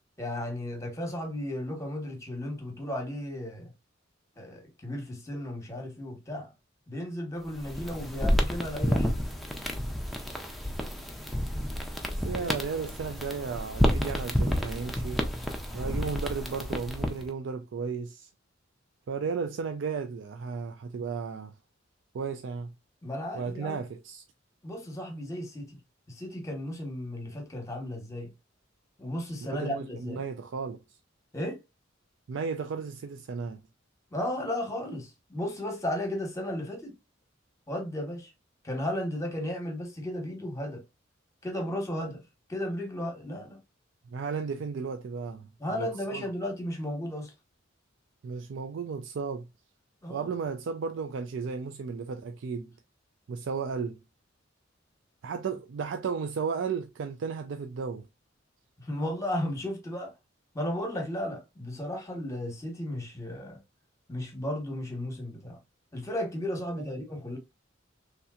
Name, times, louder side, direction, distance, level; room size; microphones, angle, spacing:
voice 1, 0.2-3.7 4.4-6.5 6.9-9.2 12.4-12.5 23.0-23.8 24.6-25.8 26.1-28.3 29.0-30.2 31.3-31.6 34.1-36.9 37.7-38.3 38.6-40.8 41.4-42.2 42.5-43.6 45.6-47.3 50.0-50.3 58.8-60.1 60.5-63.6 64.1-65.6 65.9-67.4, left 1 dB, 15° left, 1.0 m, -34 dB
sound 1, 7.5-17.3, equal, ahead, 0.5 m, -30 dB
voice 2, 12.2-15.2 15.7-18.3 19.1-21.5 22.1-22.7 23.3-24.2 29.5-30.8 32.3-33.6 44.1-46.2 48.2-49.5 50.1-52.7 53.3-54.0 55.2-58.1, right 5 dB, 70° right, 0.4 m, -34 dB
3.2 x 2.8 x 2.3 m
head